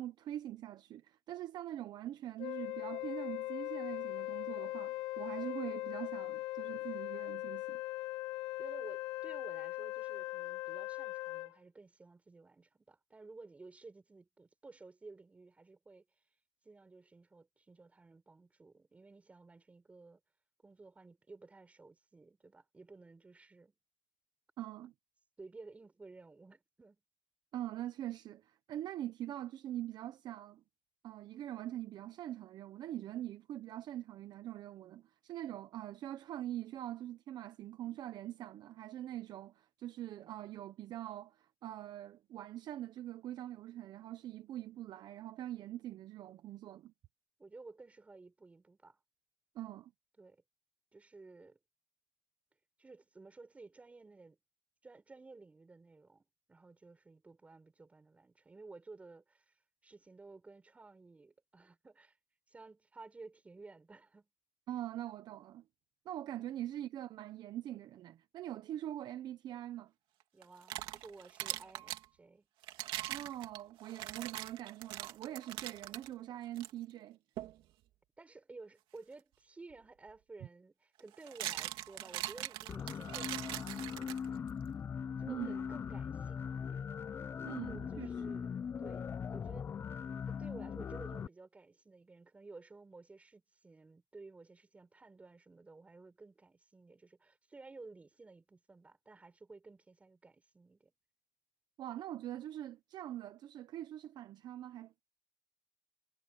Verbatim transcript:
推行下去。但是像那种完全就是比较偏向于机械类型的工作的话，我还是会比较想就是自己一个人进行。觉得我对于我来说，就是可能比较擅长的，我还是更希望自己完成吧。但如果有涉及自己不不熟悉的领域，还是会尽量就寻求寻求他人帮助，因为你想要完成一个工作的话，你又不太熟悉，对吧？也不能就是嗯随便的应付任务。嗯，那确实。嗯，那你提到就是你比较想，呃，一个人完成你比较擅长的任务，那你觉得你会比较擅长于哪种任务呢？是那种呃需要创意、需要就是天马行空、需要联想的，还是那种就是呃有比较呃完善的这个规章流程，然后是一步一步来，然后非常严谨的这种工作呢？我觉得我更适合一步一步吧。嗯对，就是就是怎么说自己专业内专专业领域的内容，然后就是一步步按部就班的完成，因为我做的事情都跟创意相差距挺远的。嗯，那我懂了。那我感觉你是一个蛮严谨的人呢。那你有听说过 M B T I 吗？有啊，就是我是 I N F J。哦，我也我可能能感受到，我也是 J 人，但是我是 I N T J。但是有时我觉得 T 人和 F 人，可能对我来说吧，我觉得你们这个更更感性。然后就是对，我觉得对我来说，我真的是比较感性的一个人。可能有时候某些事情，对于某些事情的判断什么的，我还会更感性一点。就是虽然有理性的一部分吧，但还是会更偏向于感性一点。哇，那我觉得就是这样的，就是可以说是反差吗？还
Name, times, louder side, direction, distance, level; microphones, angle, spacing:
voice 1, 0.0-7.8 24.6-24.9 27.5-30.6 31.0-46.9 49.5-49.9 64.7-65.6 66.0-69.9 73.1-77.2 85.3-85.7 87.4-88.3 101.8-105.0, right 12 dB, 50° right, 0.9 m, -43 dB
Wind instrument woodwind instrument, 2.4-11.5, left 18 dB, 90° left, 0.5 m, -40 dB
voice 2, 8.6-16.0 16.6-20.2 20.6-23.7 25.4-27.0 47.4-49.0 50.2-50.4 50.9-51.6 52.8-54.4 54.8-56.2 56.5-59.5 59.8-62.2 62.5-64.3 66.5-66.6 70.3-72.5 78.2-84.5 85.2-86.8 87.5-88.5 88.8-100.9, right 3 dB, 15° right, 7.0 m, -55 dB
sound 1, 70.4-72.1 72.6-76.1 76.6-76.7 77.4-77.6 79.7-79.8 81.0-84.5, right 14 dB, 75° right, 2.5 m, -42 dB
sound 2, 82.7-91.3, left 7 dB, 25° left, 0.4 m, -40 dB
cardioid pair, 160°, 9 cm